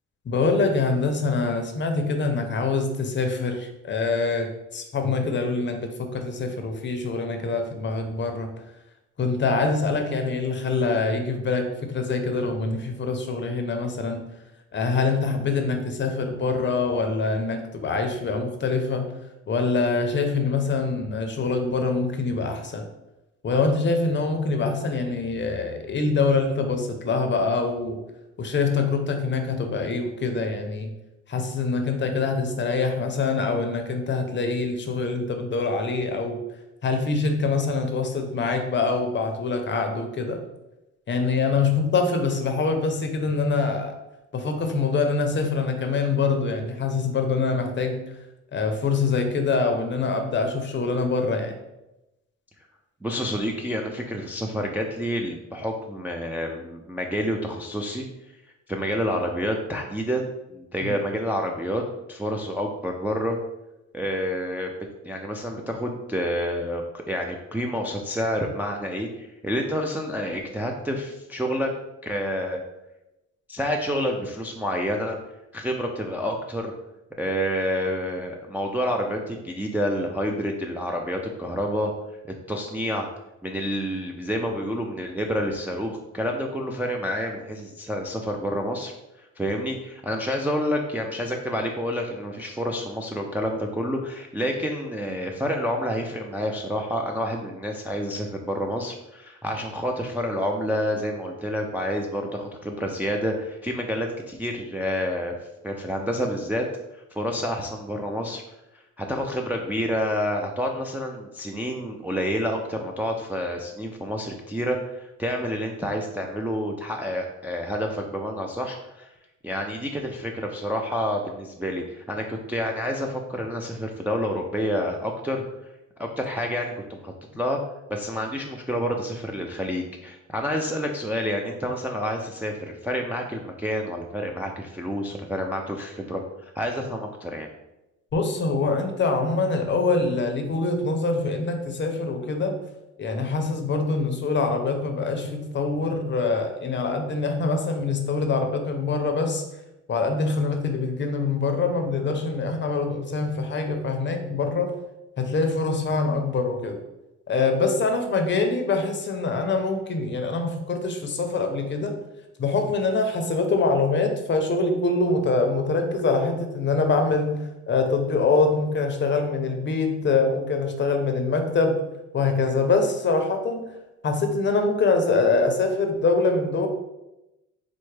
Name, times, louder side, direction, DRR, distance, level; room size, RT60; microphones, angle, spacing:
voice 1, 0.3-8.5 9.2-14.2 14.7-19.1 19.5-22.8 23.4-28.0 28.4-30.9 31.3-36.4 36.8-40.4 41.1-43.9 44.3-48.0 48.5-51.6 60.8-60.9 138.1-142.6 143.0-149.4 149.9-154.7 155.2-156.8 157.3-162.0 162.4-171.8 172.1-173.6 174.0-176.7, left 4 dB, 40° left, 5 dB, 0.6 m, -24 dB
voice 2, 53.0-58.1 58.7-61.8 62.1-63.4 63.9-64.7 65.0-71.7 72.0-72.6 73.5-75.2 75.5-76.7 77.2-81.9 82.5-83.1 83.4-88.9 89.4-105.3 105.6-106.6 106.9-108.4 109.0-119.1 119.4-125.4 126.0-127.6 127.9-137.5, equal, 5° right, 1 dB, 0.3 m, -28 dB
4.4 x 2.1 x 3.2 m, 0.93 s
cardioid pair, 90°, 30 cm